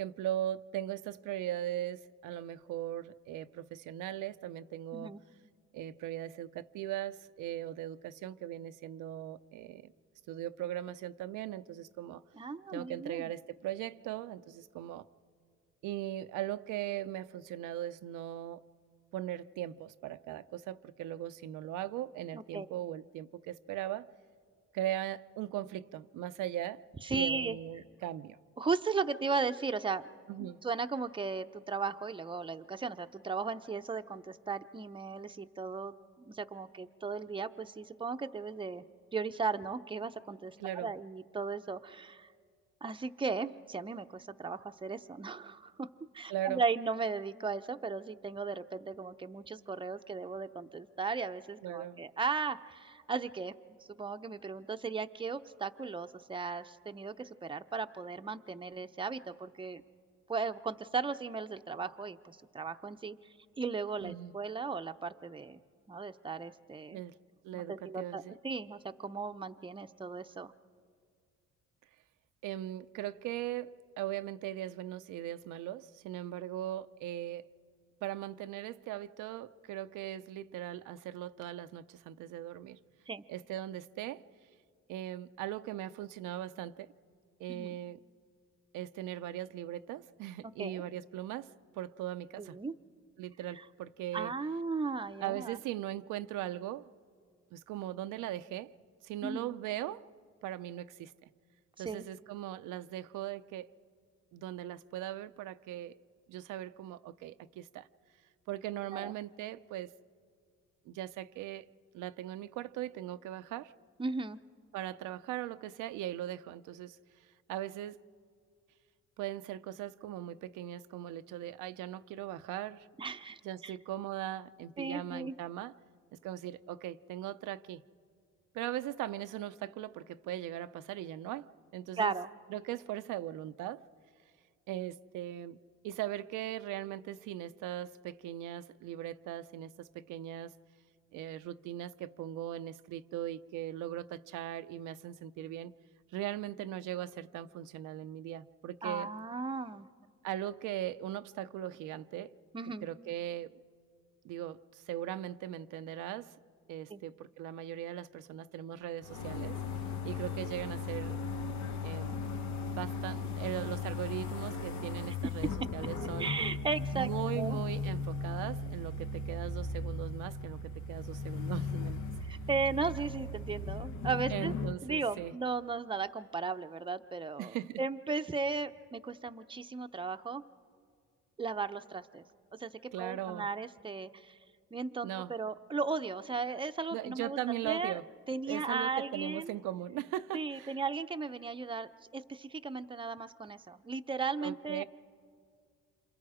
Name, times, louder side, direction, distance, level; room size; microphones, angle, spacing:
voice 1, 0.0-5.1 5.7-9.9 10.3-12.2 12.7-15.1 15.8-18.6 19.1-24.1 24.7-26.8 27.2-28.4 30.3-30.6 40.6-40.9 46.3-46.6 51.6-52.0 64.0-64.3 66.9-67.1 67.4-68.3 72.4-77.4 78.0-82.8 83.3-84.2 84.9-86.9 87.4-88.0 88.7-91.5 91.7-92.6 93.2-94.3 95.2-96.9 97.5-98.7 99.0-100.0 100.4-101.3 101.8-103.7 104.3-106.0 106.3-107.9 108.5-109.9 110.9-111.7 111.9-113.7 114.7-117.0 117.5-118.0 119.2-122.9 123.4-125.7 126.2-127.8 128.5-132.1 132.5-133.8 134.7-135.6 135.8-140.5 141.1-145.7 146.1-149.1 150.2-152.3 152.8-153.6 154.2-156.3 156.7-159.6 160.0-161.2 161.8-162.2 162.7-166.3 166.9-170.6 170.9-172.0 174.3-175.3 177.4-177.8 182.9-183.5 185.0-185.3 186.9-188.0 188.5-190.8 194.4-194.8, right 13 dB, 90° right, 0.6 m, -39 dB
voice 2, 12.4-13.3 22.3-22.7 27.0-27.6 28.6-30.1 30.4-38.8 39.1-42.3 42.8-45.9 46.1-53.5 53.9-59.8 60.3-63.2 63.6-65.6 65.9-67.0 67.5-70.5 83.1-83.2 87.5-87.7 90.4-90.8 92.4-92.7 93.5-93.7 94.1-95.6 99.2-99.5 101.8-102.1 108.9-109.1 114.0-114.4 123.0-123.8 124.8-125.3 132.0-132.3 148.8-149.9 152.5-152.9 156.9-157.0 166.2-167.1 167.4-167.6 172.3-174.5 174.8-180.4 181.4-182.2 182.5-182.7 183.0-184.4 184.7-187.4 187.6-188.0 188.3-189.6 190.3-194.8, right 4 dB, 15° right, 0.7 m, -36 dB
sound 1, 159.0-174.7, left 4 dB, 70° left, 1.1 m, -37 dB
27.5 x 27.0 x 4.9 m
cardioid pair, 90°, 30 cm